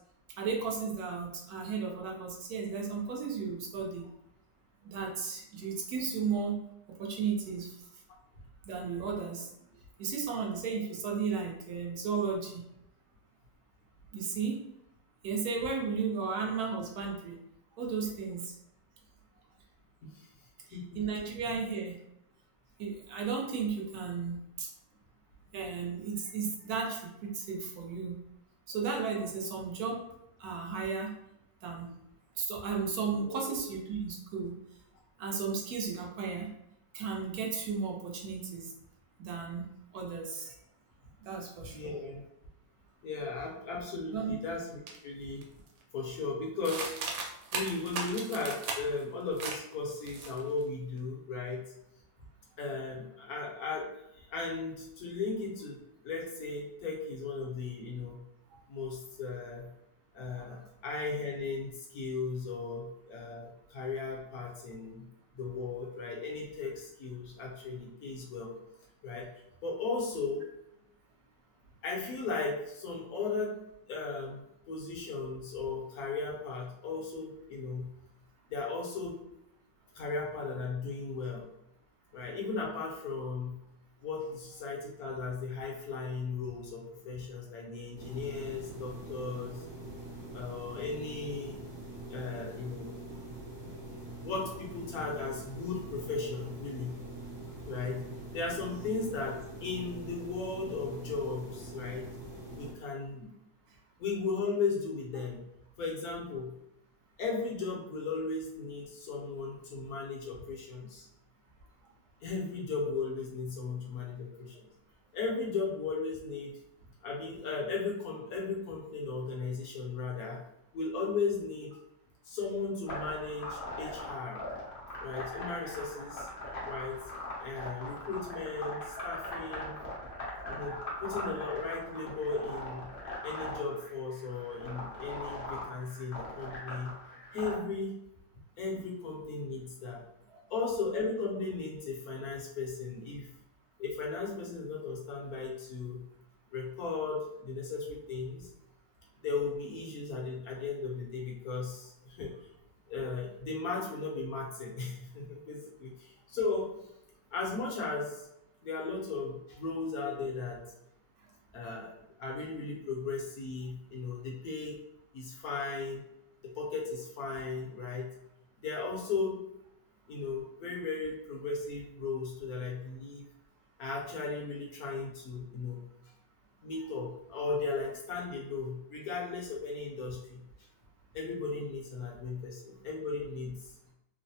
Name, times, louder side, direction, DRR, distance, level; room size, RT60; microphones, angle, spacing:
voice 1, 0.4-4.0 4.8-6.6 7.0-7.7 8.7-9.5 10.0-12.6 14.1-14.6 15.2-17.3 17.8-18.5 20.7-21.9 22.8-24.7 25.5-28.1 28.7-30.0 30.4-31.1 31.6-31.9 32.4-34.6 35.2-36.5 36.9-38.7 39.2-39.6 39.9-40.6 41.3-41.9 44.1-44.4 60.3-60.6, right 5 dB, 70° right, -1 dB, 0.9 m, -34 dB
voice 2, 33.1-33.6 41.7-42.2 43.0-44.6 45.0-45.4 45.9-46.9 47.5-51.6 52.6-58.2 58.7-59.7 60.1-65.1 65.3-68.5 69.0-69.3 69.6-70.4 71.8-73.6 73.9-77.9 78.5-79.2 79.9-81.5 82.1-83.5 84.0-89.6 90.3-91.5 92.1-92.9 94.2-97.0 97.6-98.0 98.3-102.0 102.6-103.3 104.0-105.4 105.8-106.5 107.2-111.1 112.2-114.7 115.1-116.5 117.0-120.4 120.7-121.8 122.3-124.4 125.0-126.3 126.6-127.0 127.4-129.8 130.5-132.9 133.2-136.9 137.3-137.9 138.6-140.0 140.5-143.3 143.8-146.0 146.5-148.5 149.2-152.3 152.9-156.7 157.3-158.2 158.6-160.6 161.5-161.9 162.2-164.8 165.1-166.0 166.4-168.1 168.6-169.4 170.1-173.3 173.8-175.8 176.6-180.4 181.1-183.6, left 4 dB, 65° left, -2 dB, 1.0 m, -36 dB
sound 1, 44.9-45.0 45.4-45.8 46.6-49.0 49.4-49.6 49.9-50.6, right 4 dB, 85° right, 1.3 m, -37 dB
sound 2, 88.0-102.7, right 2 dB, 35° right, 1.0 m, -44 dB
sound 3, 122.9-137.5, left 1 dB, 85° left, 0.4 m, -41 dB
3.1 x 2.0 x 2.7 m, 0.81 s
omnidirectional pair, 2.0 m